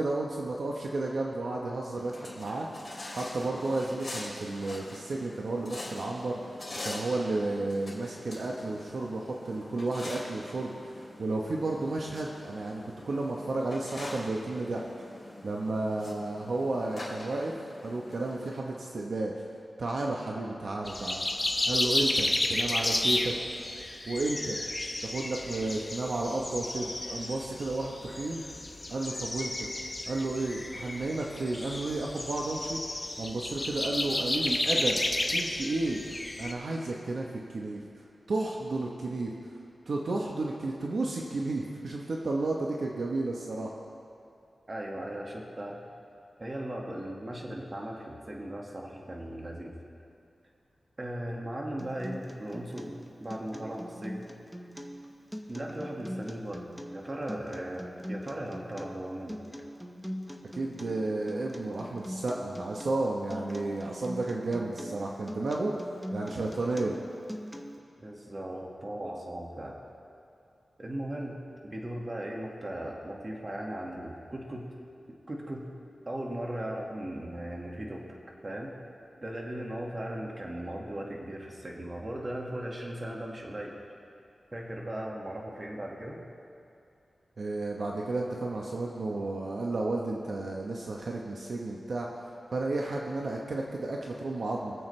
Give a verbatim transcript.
داونسون ما تقفش كده جنبه وقعد يهزر ويضحك معاه، حتى برضه هو يزيد كان في في السجن كان هو اللي ماسك العنبر، كان هو اللي ماسك الاكل والشرب ويحط لكل واحد اكل وشرب. ولو في برضه مشهد انا يعني كنت كل ما اتفرج عليه الصراحه كان بيقتلني ضحك، لما هو كان واقف قالوا الكلام في حفله استقبال، تعالى حبيبي تعالى تعالى، قال له انت تنام على كيفك وانت تاخد لك تنام على قطه وشيء. قام بص كده واحد تخين قال له طب وانت؟ قال له ايه؟ هننيمك فين؟ قال له ايه؟ اخد بعض وامشي؟ قام بص له كده قال له قليل الادب تمشي ايه؟ انا عايزك تنام في الكنيف، تحضن الكنيف، تحضن الكنيف، تبوس الكنيف. شفت انت اللقطه دي كانت جميله الصراحه. ايوه ايوه شفتها، هي اللقطه المشهد اللي اتعمل في السجن ده الصراحه كان لذيذ. آه المعلم بقى ايه العنصر بعد ما طلع من السجن لا في واحد مستنيه بره، يا ترى يا ترى يا ترى هو مين؟ اكيد ابنه احمد السقا عصام، يعني عصام ده كان جامد الصراحه، كان دماغه يعني شيطانيه. بالظبط هو عصام فعلا. المهم بيدور بقى ايه نقطه لطيفه يعني عن كتكوت كتكوت اول مره يعرف ان في توك فاهم؟ ده دليل ان هو فعلا كان مقضي وقت كبير في السجن، ما برضه انا فوق عشرين سنه ده مش قليل. فاكر بقى هم راحوا فين بعد كده؟ إيه بعد كده انت فاهم عصام ابنه قال له يا والدي انت لسه خارج من السجن بتاع، فانا ايه حابب ان انا اكلك كده اكله تقوم عظمه،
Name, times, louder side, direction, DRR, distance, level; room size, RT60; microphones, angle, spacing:
voice 1, 0.0-2.7 3.1-14.9 15.4-19.3 19.8-21.2 21.7-23.4 24.1-24.6 25.0-28.4 28.9-29.7 30.1-32.8 33.2-35.0 35.3-37.3 37.5-37.8 38.3-39.3 39.9-43.7 60.5-65.8 66.1-66.9 87.4-92.1 92.5-94.7, right 2 dB, 70° right, -1 dB, 1.0 m, -32 dB
sound 1, 1.9-18.6, left 2 dB, 40° left, 3.1 m, -44 dB
sound 2, 20.9-36.5, left 1 dB, 25° left, 1.0 m, -32 dB
voice 2, 44.7-45.8 46.4-49.8 51.0-54.2 55.5-56.7 56.9-59.4 68.0-69.8 70.8-74.7 75.3-75.7 76.1-78.2 78.4-78.7 79.2-83.8 84.5-86.2, right 1 dB, 35° right, -1 dB, 1.9 m, -37 dB
Acoustic guitar, 51.8-67.8, equal, ahead, 1.0 m, -42 dB
23.0 x 7.9 x 3.3 m, 2.5 s
wide cardioid pair, 70°, 0 cm